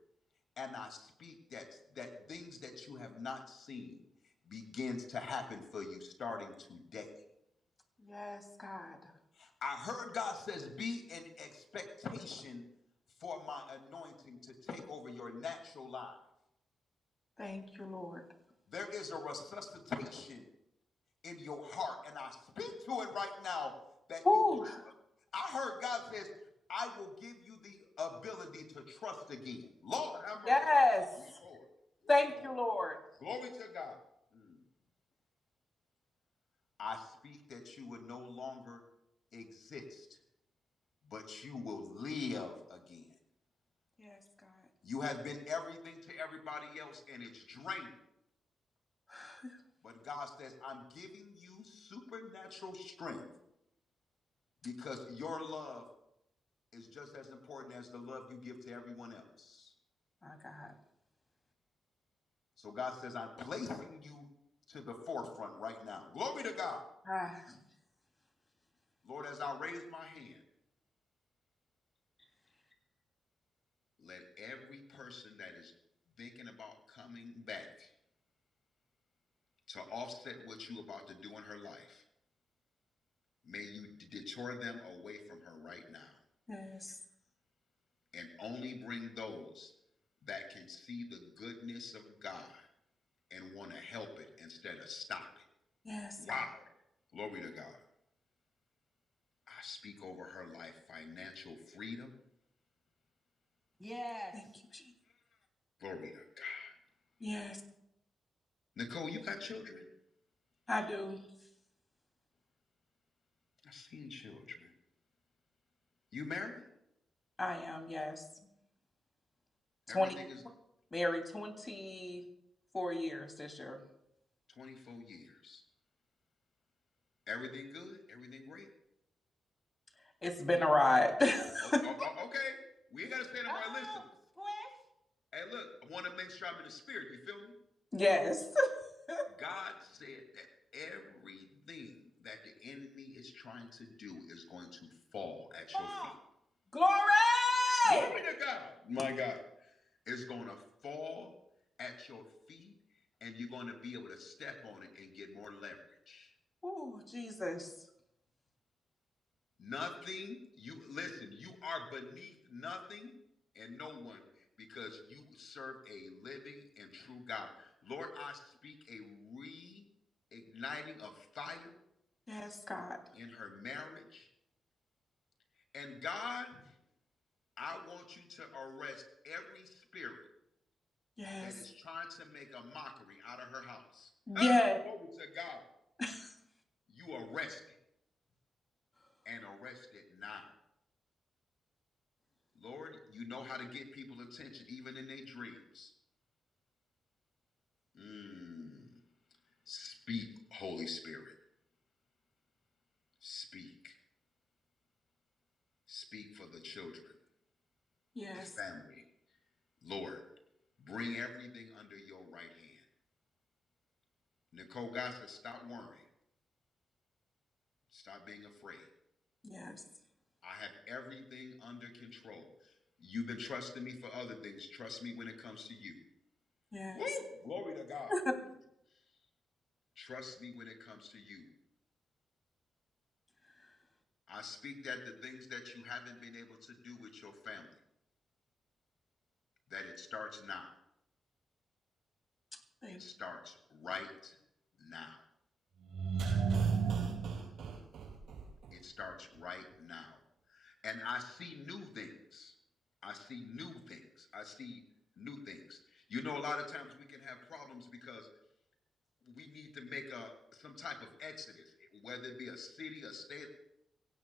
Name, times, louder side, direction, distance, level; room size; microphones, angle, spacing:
voice 1, 0.6-4.0 4.5-7.1 9.3-12.6 13.2-16.2 18.7-20.5 21.2-23.7 24.1-24.6 25.3-26.3 26.7-30.6 31.2-31.7 32.0-32.6 33.2-34.0 34.3-34.6 36.8-38.8 39.3-40.2 41.0-43.1 44.8-47.9 49.8-53.2 54.6-55.8 56.7-59.7 62.6-64.3 64.7-66.8 69.0-70.4 74.0-75.7 76.2-77.9 79.7-82.0 83.4-86.2 86.9-87.0 88.1-89.7 90.2-92.7 93.3-95.5 96.2-96.7 97.1-97.8 99.5-102.1 105.8-106.8 108.8-109.9 113.6-114.7 116.1-116.6 119.9-120.4 124.6-125.6 127.3-128.7 131.6-132.6 132.9-133.9 135.3-137.5 139.4-140.5 140.7-145.9 147.8-149.8 150.1-151.3 151.8-152.7 153.2-155.8 156.1-156.3 159.6-163.2 163.5-169.9 170.3-171.7 173.1-174.3 175.7-176.7 177.6-180.2 181.4-184.6 184.8-185.6 186.9-187.8 189.2-190.4 192.6-195.9 197.9-198.9 199.7-201.3 203.2-204.0 205.9-207.1 208.3-209.0 209.8-210.2 210.8-212.8 214.5-216.0 217.9-218.9 220.4-226.0 226.9-228.1 228.4-228.5 230.0-231.5 234.3-237.7 239.7-240.7 242.9-244.4 244.8-245.2 248.7-250.2 250.5-252.5 253.0-254.8 255.2-258.3 259.3-263.5, left 4 dB, 70° left, 2.4 m, -44 dB
voice 2, 8.0-9.0 17.4-18.2 24.2-24.8 30.5-31.0 32.1-33.0 44.0-44.2 49.1-49.5 60.2-60.7 67.1-67.4 86.5-86.9 95.8-96.2 104.7-104.8 107.2-107.6 110.7-111.2 117.4-118.2 119.9-120.1 120.9-122.2 122.7-123.8 130.2-131.8 137.9-138.7 139.1-139.3 146.7-148.1 156.6-157.7 172.3-173.0 181.2-181.5 184.3-184.7 186.0-186.3 208.2-208.5 219.5-219.8 226.7-227.0 228.1-228.2 242.8-243.0, left 2 dB, 25° left, 2.9 m, -32 dB
voice 3, 103.8-104.6 133.5-134.0 134.4-134.7 145.7-146.2, equal, 10° left, 2.1 m, -42 dB
sound 1, 245.9-248.7 249.0-249.1, right 5 dB, 90° right, 4.0 m, -33 dB
24.5 x 17.5 x 2.3 m
cardioid pair, 100°, 0 cm